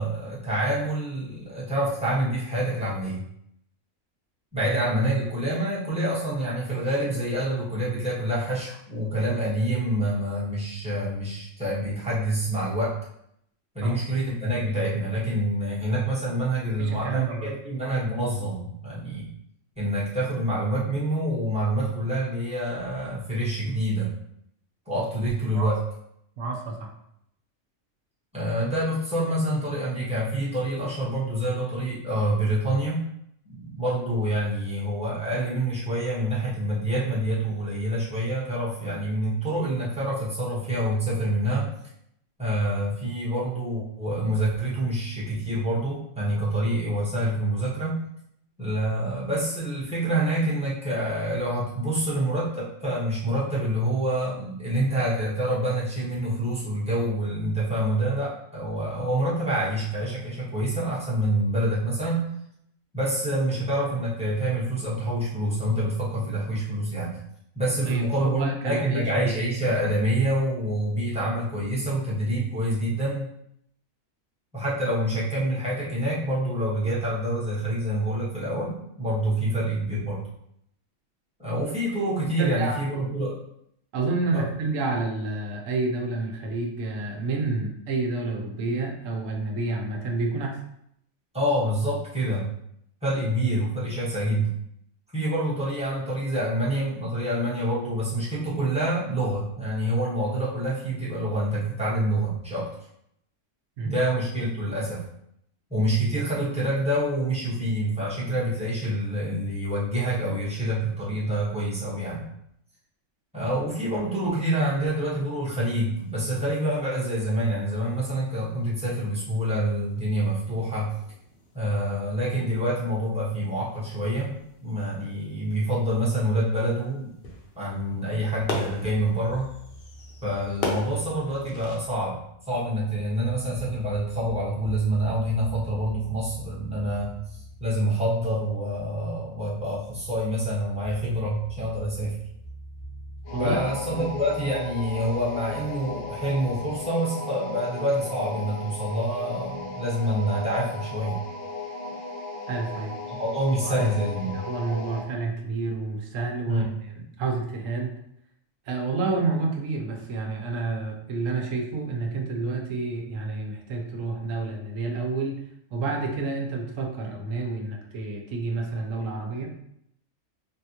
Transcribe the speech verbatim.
تعامل تعرف تتعامل بيه في حياتك العمليه، بعيد عن مناهج الكليه. مناهج الكليه اصلا يعني في الغالب زي اغلب الكليات بتلاقي كلها حشو وكلام قديم، ما ما- مش مش بيتحدث مع الوقت. فدي اه، مشكله المناهج بتاعتنا. لكن هناك مثلا منهج مفيش الكلام المعمل الايجابي منهج بره. منظم يعني، انك تاخد المعلومات منه ومعلومات كلها اللي هي فريش جديده واب تو ديت طول معاصر، الوقت. معاصرة صح. آه، ده باختصار مثلا طريق امريكا. في طريق الاشهر برضو زي ده طريق آه، بريطانيا، برضو يعني هو اقل منه شويه من ناحيه الماديات، مادياته قليله شويه. تعرف يعني من الطرق اللي انك تعرف تتصرف فيها وتسافر منها. آه، في برضو مذاكرته مش كتير برضو يعني، كطريق هو سهل في المذاكره. لا بس الفكرة هناك انك آه، لو هتبص للمرتب، فمش مرتب اللي هو اللي انت هتعرف بقى انك تشيل منه فلوس والجو اللي انت فاهمه ده. لا، هو هو مرتب يعيشك يعيشك عيشة كويسة احسن من بلدك مثلا. بس مش هتعرف انك تعمل فلوس او تحوش فلوس لو انت بتفكر في تحويش فلوس يعني. بس في طيب المقابل هو برضه هناك انك كمعيشة عايش عيشة آدمية وبيئة عمل كويسة وتدريب كويس جدا. وحتى لو مش هتكمل حياتك هناك برضه، لو رجعت على دولة زي الخليج زي ما بقول لك في الأول، برضه في فرق كبير برضه. آه، وفي طرق كتير يعني، في ترجع، برضه طرق. أظن إنك آه، هترجع على ال- أي دولة من الخليج، آه، من أي دولة أوروبية أو أجنبية عامة بيكون أحسن. اه بالظبط كده. فرق كبير وفرق شاسع جدا. في برضه طريق يعني طريق زي ألمانيا. طريق ألمانيا برضه بس مشكلته كلها لغة يعني، هو المعضلة كلها فيه بتبقى لغة، انت بتتعلم لغة مش أكتر. مم. ده مشكلته للأسف. ومش كتير خدوا التراك ده ومشوا فيه، فعشان كده بتلاقيش ال- اللي يوجهك أو يرشدك للطريق ده كويس أوي يعني. آه، وفي برضه طرق كتيرة عندنا دلوقتي، طرق الخليج. بس الخليج بقى بقى زي زمان يعني، زمان مثلا ك- كنت تسافر بسهولة، الدنيا مفتوحة. آه لكن دلوقتي الموضوع بقى فيه معقد شوية يعني. بيفضل مثلا ولاد بلده عن أي حد جاي من بره. فالموضوع السفر دلوقتي بقى صعب صعب انك ان انا مثلا اسافر بعد التخرج على طول. لازم انا اقعد هنا فتره برضه في مصر، ان انا لازم احضر و- وابقى اخصائي مثلا او معايا خبره عشان اقدر اسافر. والله فالسفر دلوقتي يعني هو مع انه حلم وفرصة، بس ط- بقى دلوقتي صعب انك توصل لها، لازم هتعافر شوية. ألف أيوة. الموضوع مش هو سهل زي يعني زمان. هو الموضوع فعلا كبير ومش سهل مم. وعاوز اجتهاد. أه والله هو الموضوع كبير، بس يعني أنا اللي أنا شايفه إنك أنت دلوقتي يعني محتاج تروح دولة أجنبية الأول، وبعد كده أنت بتفكر أو ناوي إنك ت- تيجي مثلا دولة عربية.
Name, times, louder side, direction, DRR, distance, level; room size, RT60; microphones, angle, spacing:
voice 1, 0.0-3.2 4.5-13.0 13.7-19.3 19.8-24.1 24.9-25.8 28.3-33.1 33.5-41.7 42.4-48.0 48.6-62.3 62.9-67.2 67.5-73.3 74.5-80.3 81.4-83.3 84.3-84.4 91.3-92.5 93.0-94.5 95.1-102.7 103.8-105.0 105.7-112.2 113.3-120.9 121.5-127.1 127.6-129.5 130.2-132.2 132.5-142.2 143.4-151.2 153.0-154.4 156.4-156.7, right 1 dB, 5° right, -8 dB, 0.8 m, -27 dB
voice 2, 16.8-17.5 25.5-25.7 26.4-26.9 67.9-69.3 82.4-82.8 83.9-90.6 103.8-103.9 143.3-143.6 143.9-144.0 152.5-152.9 153.6-153.9 154.3-157.9 158.7-165.4 165.7-169.5, right 3 dB, 75° right, 1 dB, 1.0 m, -29 dB
sound 1, 115.9-131.8, left 3 dB, 55° left, 0.7 m, -41 dB
sound 2, 128.4-146.8, right 1 dB, 45° right, 0.5 m, -44 dB
sound 3, 143.3-155.1, left 2 dB, 85° left, 1.1 m, -36 dB
3.5 x 2.3 x 2.8 m, 0.73 s
omnidirectional pair, 1.5 m